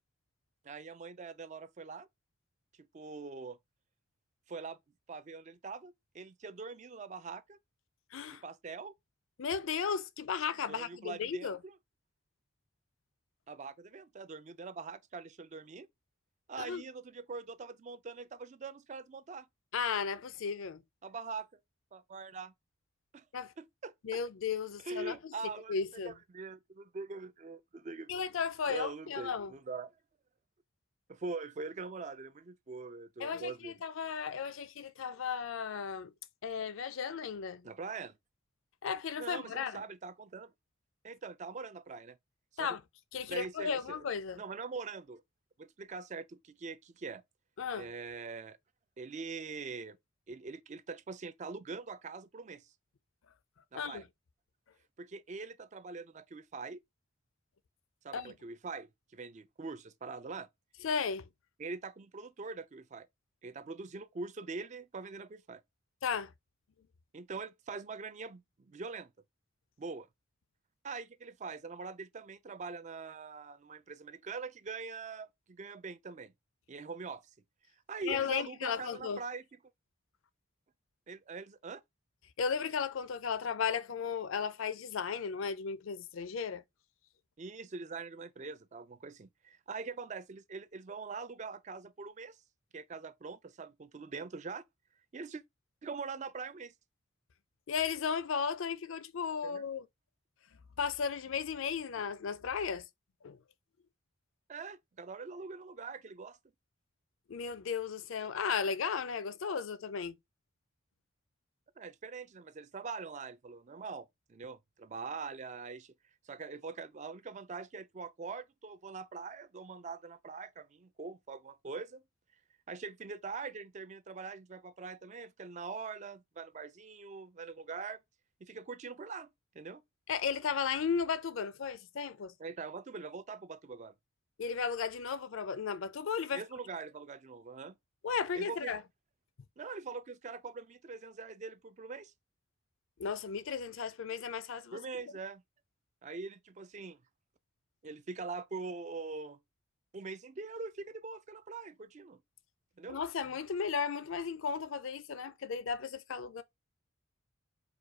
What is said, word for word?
Aí a mãe da Delora foi lá, tipo, foi lá pra ver onde ele tava. Ele tinha dormido na barraca de pastel. Meu Deus, que barraca? A barraca de vento? A barraca de vento, é, dormiu dentro da barraca, os caras deixaram ele dormir. Aí, no outro dia acordou, tava desmontando, ele tava ajudando os caras a desmontar. Ah, não é possível. A barraca, pra guardar. Meu Deus do céu, não é possível ah, isso. Não tem cabimento, não tem cabimento. Que leitor foi? Não, eu não, não. Não dá. Foi, foi ele que é namorado, ele é muito gente boa, velho. Eu achei que ele tava. Eu achei que ele tava é, viajando ainda. Na praia? É, porque ele não, não foi morar. Você não sabe, ele tava contando. Então, ele tava morando na praia, né? Tá, que ele queria correr alguma coisa. Não, mas não é morando. Vou te explicar certo o que que, que, que é. Ah. é ele, ele, ele, ele tá, tipo assim, ele tá alugando a casa por um mês. Na ah. praia. Porque ele tá trabalhando na QIFI. Sabe ah. aquela QIFI? Que vende cursos, paradas lá? Sei. Ele tá como produtor da QIFI. Ele tá produzindo o curso dele pra vender na QIFI. Tá. Então ele faz uma graninha violenta. Boa. Aí o que, que ele faz? A namorada dele também trabalha na, numa empresa americana que ganha, que ganha bem também. E é home office. Aí eu lembro que ela contou. Na praia e fica... eles, hã? Eu lembro que ela contou que ela trabalha como... Ela faz design, não é? De uma empresa estrangeira? Isso, design de uma empresa, tá? Alguma coisa assim. Aí o que acontece? Eles, eles, eles vão lá alugar a casa por um mês, que é casa pronta, sabe? Com tudo dentro já. E eles ficam morando na praia um mês. E aí eles vão e voltam e ficam, tipo... É. Passando de mês em mês nas, nas praias? É, cada hora ele aluga no lugar que ele gosta. Meu Deus do céu. Ah, legal, né? Gostoso também. É diferente, né? Mas eles trabalham lá, ele falou, normal, entendeu? Trabalha, aí... Só que ele falou que a única vantagem é que é, tipo, eu acordo, tô, vou na praia, dou uma andada na praia, caminho, corro, faço alguma coisa. Aí chega o fim de tarde, a gente termina de trabalhar, a gente vai pra praia também, fica ali na orla, vai no barzinho, vai no lugar e fica curtindo por lá, entendeu? É, ele tava lá em Ubatuba, não foi? Esses tempos? Ele tá em Ubatuba, ele vai voltar pro Ubatuba agora. E ele vai alugar de novo pra, na Ubatuba ou ele vai... Mesmo lugar ele vai alugar de novo, aham. Uhum. Ué, por que será? Que... Não, ele falou que os caras cobram mil e trezentos reais dele por, por mês. Nossa, mil e trezentos reais por mês é mais fácil você... Por mês, é. Aí ele, tipo assim, ele fica lá por o mês inteiro e fica de boa, fica na praia, curtindo. Entendeu? Nossa, é muito melhor, muito mais em conta fazer isso, né? Porque daí dá pra você ficar alugando.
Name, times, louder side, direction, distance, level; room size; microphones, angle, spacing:
voice 1, 0.6-2.1 2.9-3.6 4.5-4.8 5.1-7.6 8.3-8.9 10.7-11.8 13.5-15.9 16.5-19.5 21.0-21.6 21.9-22.5 23.1-23.2 23.6-24.2 24.8-25.7 26.0-28.1 28.7-29.9 31.1-33.7 37.6-38.1 39.2-40.5 41.0-42.2 42.5-42.7 43.3-44.0 44.3-45.2 45.6-47.2 47.7-48.6 49.0-50.0 50.3-52.7 53.7-54.0 55.0-56.8 58.0-60.5 61.6-63.1 63.4-65.6 67.1-69.1 69.8-70.1 70.8-76.3 76.7-77.2 77.9-79.4 81.1-81.8 87.4-92.4 92.7-94.6 95.1-95.4 95.8-96.7 99.4-99.6 104.5-106.4 111.8-115.9 116.2-122.0 122.7-128.0 128.4-129.3 129.5-129.8 132.4-133.9 136.3-137.8 138.3-138.7 139.6-142.1 144.7-145.4 146.0-147.0 147.8-149.4 149.9-152.2 152.8-153.0, right 4 dB, 35° right, 0.4 m, -43 dB
voice 2, 8.1-8.4 9.4-11.6 16.6-16.8 19.7-20.8 23.3-23.5 24.0-25.3 25.7-26.1 28.1-29.5 33.2-36.1 36.4-37.7 38.8-39.8 42.6-42.8 43.1-44.4 47.6-47.9 53.7-54.1 58.1-58.3 60.8-61.3 66.0-66.3 78.0-79.2 82.4-86.6 97.7-99.8 100.8-102.9 103.2-103.4 107.3-110.2 130.1-132.3 134.4-136.4 138.0-138.8 143.0-144.8 152.9-156.4, left 6 dB, 70° left, 0.5 m, -35 dB
5.0 x 2.3 x 4.7 m
head